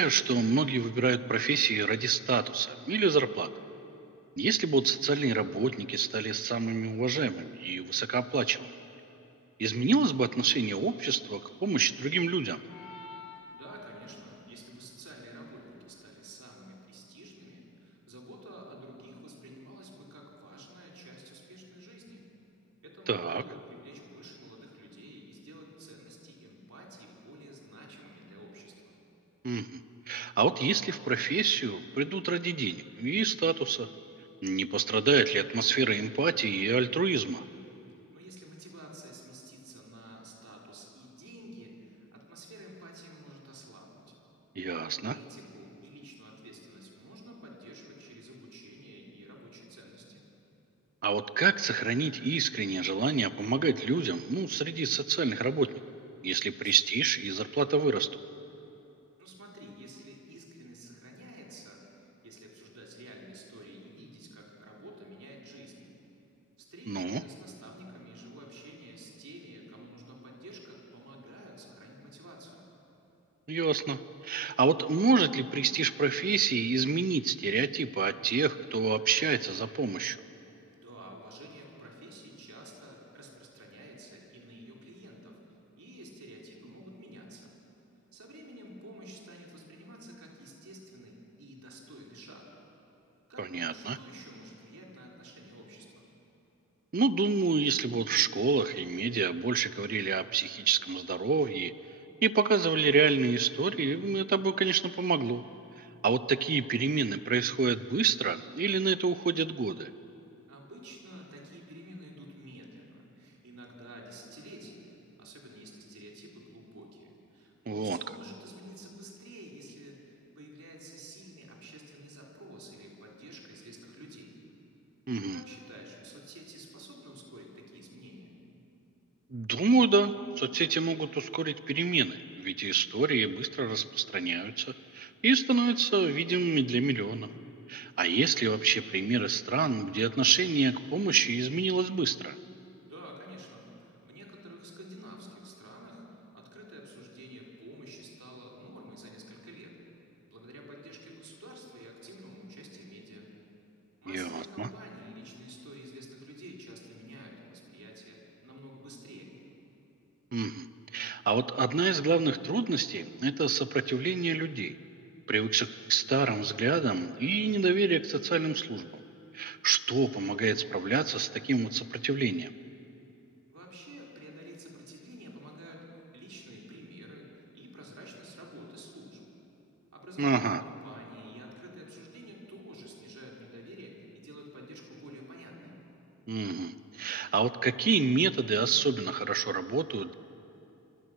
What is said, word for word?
что многие выбирают профессии ради статуса или зарплаты. Если бы вот социальные работники стали самыми уважаемыми и высокооплачиваемыми, изменилось бы отношение общества к помощи другим людям? Да, конечно, если бы социальные работники стали самыми престижными, забота о других воспринималась бы как важная часть успешной жизни. Это могло Так, бы привлечь больше молодых людей и сделать ценности эмпатии более значимыми для общества. мгм. А вот если в профессию придут ради денег и статуса, не пострадает ли атмосфера эмпатии и альтруизма? Но если мотивация сместится на статус и деньги, атмосфера эмпатии может ослабнуть. Ясно. Этику и личную ответственность можно поддерживать через обучение и рабочие ценности. А вот как сохранить искреннее желание помогать людям, ну, среди социальных работников, если престиж и зарплата вырастут? Ну смотри, если искренность сохраняется, если обсуждать реальные истории и видеть, как работа меняет жизни, встречи Ну, с наставниками и живое общение с теми, кому нужна поддержка, помогают сохранить мотивацию. ясно. А вот может ли престиж профессии изменить стереотипы от тех, кто общается за помощью? Да, уважение к профессии часто распространяется и на ее клиентов, и стереотипы могут меняться. Со временем помощь станет восприниматься как естественный и достойный шаг. Как думаешь, Понятно. что еще может влиять на отношение общества? Ну, думаю, если бы вот в школах и медиа больше говорили о психическом здоровье и показывали реальные истории, м, это бы, конечно, помогло. А вот такие перемены происходят быстро или на это уходят годы? Обычно такие перемены идут медленно, иногда десятилетиями, особенно если стереотипы глубокие. Вот Общество как. может измениться быстрее, если появляется сильный общественный запрос или поддержка известных людей. Мгм. Как считаешь, соцсети способны ускорить такие изменения? Думаю, да. Соцсети могут ускорить перемены, ведь истории быстро распространяются и становятся видимыми для миллионов. А есть ли вообще примеры стран, где отношение к помощи изменилось быстро? Да, конечно. В некоторых скандинавских странах открытое обсуждение помощи стало нормой за несколько лет, благодаря поддержке государства и активному участию медиа. Массовые Ясно. кампании и личные истории известных людей часто меняют восприятие намного быстрее. Мгм. А вот одна из главных трудностей– это сопротивление людей, привыкших к старым взглядам и недоверие к социальным службам. Что помогает справляться с таким вот сопротивлением? Вообще, преодолеть сопротивление помогают личные примеры и прозрачность работы служб. Ага, Образовательные кампании и открытые обсуждения тоже снижают недоверие и делают поддержку более понятной. мгм. А вот какие методы особенно хорошо работают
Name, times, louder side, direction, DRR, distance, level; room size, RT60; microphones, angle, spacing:
voice 1, 0.0-3.5 4.4-8.8 9.6-12.6 23.1-23.4 29.4-29.8 30.1-33.9 34.4-37.4 44.6-45.1 51.0-55.7 56.2-58.1 66.9-67.2 73.5-80.2 93.4-94.0 96.9-101.7 102.2-105.4 106.0-109.9 117.7-118.0 125.1-125.4 129.3-137.3 137.7-142.4 154.1-154.7 160.3-160.7 160.9-164.7 165.3-168.9 169.3-172.5 180.2-180.6 186.3-190.1, right 5 dB, 40° right, 15 dB, 0.6 m, -28 dB
sound 1, 12.7-14.1, left 3 dB, 85° left, 6.6 m, -47 dB
voice 2, 13.5-22.2 22.8-28.9 38.1-44.1 44.8-50.2 56.5-56.7 59.2-65.9 66.6-72.6 80.8-85.4 85.7-87.5 88.1-92.4 93.3-96.0 110.5-124.3 125.2-128.3 142.8-149.7 150.3-153.3 154.0-159.3 173.5-179.2 179.9-185.8, right 1 dB, 80° right, -1 dB, 3.8 m, -49 dB
28.5 x 25.5 x 6.3 m, 2.9 s
head